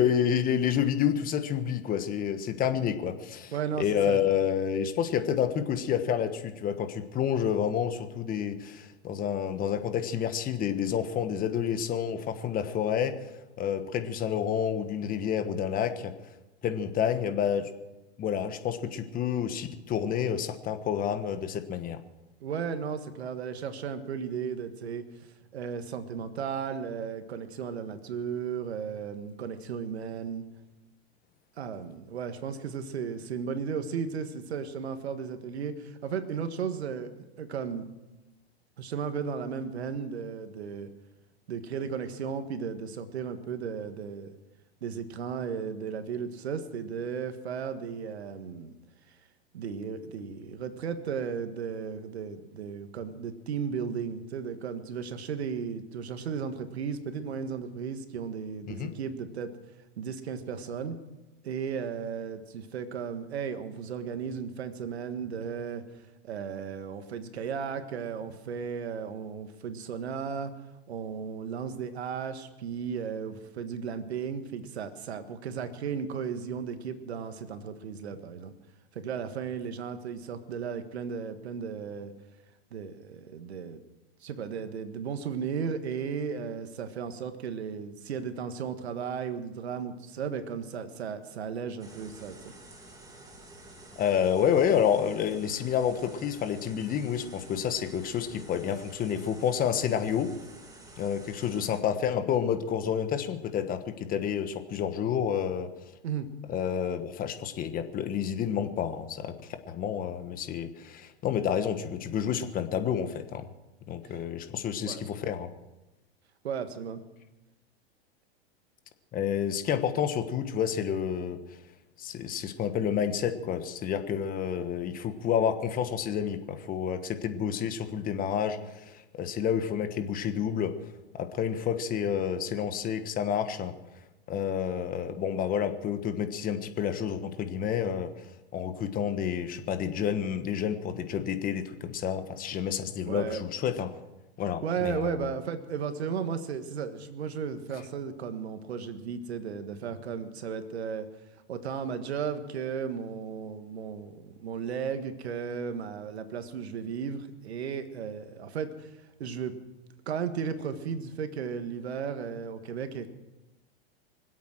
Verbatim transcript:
les, les- les jeux vidéo, tout ça, tu oublies, quoi. C'est c'est terminé, quoi. Ouais, non, Et, c'est ça. euh, et je pense qu'il y a peut-être un truc aussi à faire là-dessus, tu vois, quand tu plonges vraiment, surtout des, dans un, dans un contexte immersif, des, des enfants, des adolescents au fin fond de la forêt, euh, près du Saint-Laurent ou d'une rivière ou d'un lac, pleine montagne, bah, je- voilà, je pense que tu peux aussi tourner euh, certains programmes euh, de cette manière. Ouais, non, c'est clair, d'aller chercher un peu l'idée de, tu sais, euh, santé mentale, euh, connexion à la nature, euh, connexion humaine. Ah, ouais, je pense que ça, c'est, c'est une bonne idée aussi, tu sais, c'est ça, justement, faire des ateliers. En fait, une autre chose, euh, comme, justement, un peu dans la même veine de, de, de créer des connexions, puis de, de sortir un peu de, de- des écrans et de la ville et tout ça, c'était de faire des, euh, des, des retraites euh, de, de, de, comme de team building. Tu sais, de, comme tu vas chercher des, tu vas chercher des entreprises, petites, moyennes entreprises qui ont des, des Mhm. équipes de peut-être dix quinze personnes. Et euh, tu fais comme, hey, on vous organise une fin de semaine de, euh, on fait du kayak, euh, on fait, euh, on fait du sauna, on lance des haches, puis euh, on fait du glamping, fait que ça, ça, pour que ça crée une cohésion d'équipe dans cette entreprise-là, par exemple. Fait que là, à la fin, les gens, tu sais, ils sortent de là avec plein de, plein de, de, de- je sais pas, de, de- de bons souvenirs et euh, ça fait en sorte que les, s'il y a des tensions au travail ou du drame ou tout ça, ben comme ça, ça, ça allège un peu ça, tu sais. Euh, ouais, ouais. Alors, euh, les, les séminaires d'entreprise, enfin les team building, oui, je pense que ça, c'est quelque chose qui pourrait bien fonctionner. Il faut penser à un scénario, euh, quelque chose de sympa à faire, un peu en mode course d'orientation, peut-être un truc qui est allé euh, sur plusieurs jours. euh, Mhm. euh, bon, enfin, je pense qu'il y a, il y a ple- les idées ne manquent pas, hein, ça, clairement. euh, mais c'est, non, mais t'as raison. Tu peux, tu peux jouer sur plein de tableaux en fait, hein. Donc, euh, je pense que c'est ce qu'il faut Ouais. faire, hein. Ouais, absolument. Et ce qui est important surtout, tu vois, c'est le, c'est c'est ce qu'on appelle le mindset, quoi. C'est-à-dire que euh, il faut pouvoir avoir confiance en ses amis, quoi. Faut accepter de bosser, surtout le démarrage. Euh, C'est là où il faut mettre les bouchées doubles. Après, une fois que c'est euh, c'est lancé, que ça marche, euh, bon bah voilà, vous pouvez automatiser un petit peu la chose entre guillemets euh, en recrutant des, je sais pas, des jeunes, des jeunes pour des jobs d'été, des trucs comme ça. Enfin, si jamais ça se développe, je vous le Ouais. souhaite, hein. Voilà. Ouais, Mais ouais, euh, ben, en fait, éventuellement, moi, c'est c'est ça. Je- moi, je veux faire ça comme mon projet de vie, tu sais, de, de faire comme ça va être euh, autant ma job que mon, mon, mon leg, que ma, la place où je vais vivre. Et euh, en fait, je veux quand même tirer profit du fait que l'hiver euh, au Québec est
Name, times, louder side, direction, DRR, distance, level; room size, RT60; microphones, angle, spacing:
voice 1, 0.0-13.3 13.6-16.1 16.6-17.7 18.2-22.0 58.7-58.9 94.0-100.3 101.0-105.7 106.5-113.4 113.9-115.5 119.1-121.6 122.0-130.7 131.1-133.7 134.3-143.9 144.4-145.3, left 8 dB, 25° left, 9 dB, 1.3 m, -29 dB
voice 2, 3.5-4.2 22.4-30.4 31.6-37.1 37.4-37.9 38.8-40.9 41.5-44.3 44.8-48.7 49.5-59.5 60.0-61.0 61.4-65.8 66.2-70.5 70.9-78.5 78.9-82.1 82.7-83.8 84.2-92.5 106.0-106.3 114.1-114.2 114.8-115.0 116.4-117.0 143.1-143.4 144.6-151.1 151.5-158.9 159.2-159.5 160.1-163.1, right 6 dB, 80° right, 10 dB, 1.6 m, -35 dB
sound 1, 91.8-101.8, right 2 dB, 10° right, 2.3 m, -50 dB
25.0 x 8.4 x 6.3 m, 1.0 s
hypercardioid pair, 125°, 32 cm